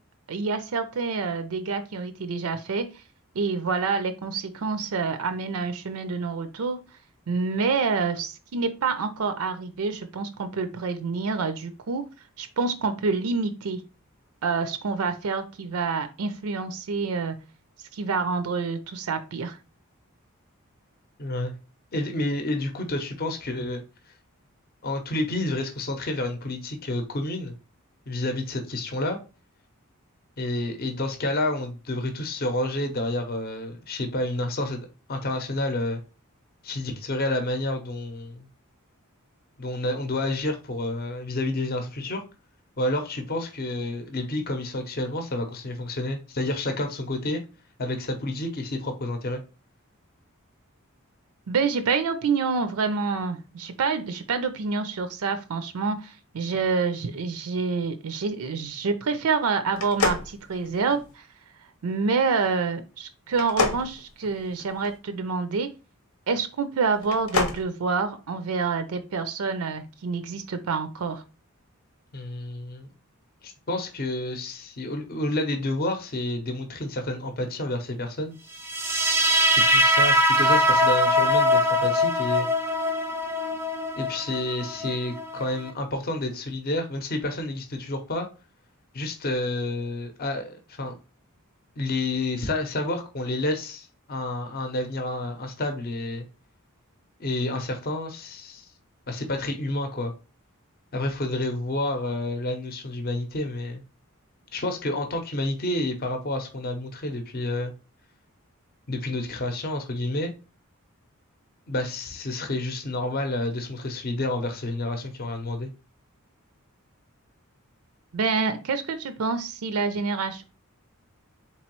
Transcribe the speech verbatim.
Il y a certains euh, dégâts qui ont été déjà faits et voilà, les conséquences euh, amènent à un chemin de non-retour. Mais euh, ce qui n'est pas encore arrivé, je pense qu'on peut le prévenir. Euh, Du coup, je pense qu'on peut limiter euh, ce qu'on va faire qui va influencer euh, ce qui va rendre tout ça pire. Ouais. Et, mais, et du coup, toi, tu penses que en, tous les pays devraient se concentrer vers une politique euh, commune vis-à-vis de cette question-là? Et, et dans ce cas-là, on devrait tous se ranger derrière, euh, je sais pas, une instance internationale euh, qui dicterait la manière dont, dont on, a- on doit agir pour euh, vis-à-vis des générations futures? Ou alors tu penses que les pays comme ils sont actuellement, ça va continuer à fonctionner? C'est-à-dire chacun de son côté, avec sa politique et ses propres intérêts? Ben, j'ai pas une opinion vraiment, j'ai pas, j'ai pas d'opinion sur ça, franchement. Je, je, j'ai- j'ai- je préfère euh, avoir ma petite réserve, mais euh, ce que, en revanche, ce que j'aimerais te demander, est-ce qu'on peut avoir des devoirs envers des personnes euh, qui n'existent pas encore? Hum, je pense que c'est au- au-delà des devoirs, c'est démontrer une certaine empathie envers ces personnes. C'est plus ça, c'est plutôt ça, c'est partie de la nature humaine d'être empathique. Et puis c'est c'est quand même important d'être solidaire, même si les personnes n'existent toujours pas, juste euh, à- enfin, les, sa- savoir qu'on les laisse un, un avenir in- instable et, et incertain, c'est bah, c'est pas très humain quoi. Après, il faudrait voir euh, la notion d'humanité, mais je pense qu'en tant qu'humanité et par rapport à ce qu'on a montré depuis, euh, depuis notre création, entre guillemets, bah ce serait juste normal euh, de se montrer solidaire envers ces générations qui ont rien demandé. Ben, qu'est-ce que tu penses si la génération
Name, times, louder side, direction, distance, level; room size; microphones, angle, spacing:
voice 1, 0.3-2.9 3.3-6.8 7.3-12.0 12.4-13.8 14.4-17.4 17.9-19.6 51.5-61.3 61.8-65.7 66.3-71.2 118.1-120.4, right 4 dB, 85° right, 0.5 m, -27 dB
voice 2, 21.2-21.5 21.9-23.8 24.8-27.5 28.1-29.2 30.4-36.0 36.6-38.5 39.6-42.2 42.8-47.4 47.8-49.4 72.1-72.9 73.4-78.4 79.5-82.5 84.0-88.3 88.9-91.0 91.8-96.3 97.2-98.7 99.1-100.1 100.9-103.8 104.5-107.7 108.9-110.3 111.7-115.7, left 1 dB, 45° left, 0.6 m, -29 dB
sound 1, 59.7-61.1 63.3-64.9 67.0-67.6, left 4 dB, 85° left, 0.8 m, -28 dB
sound 2, 78.7-85.7, equal, 10° right, 0.3 m, -22 dB
3.8 x 3.0 x 2.9 m
head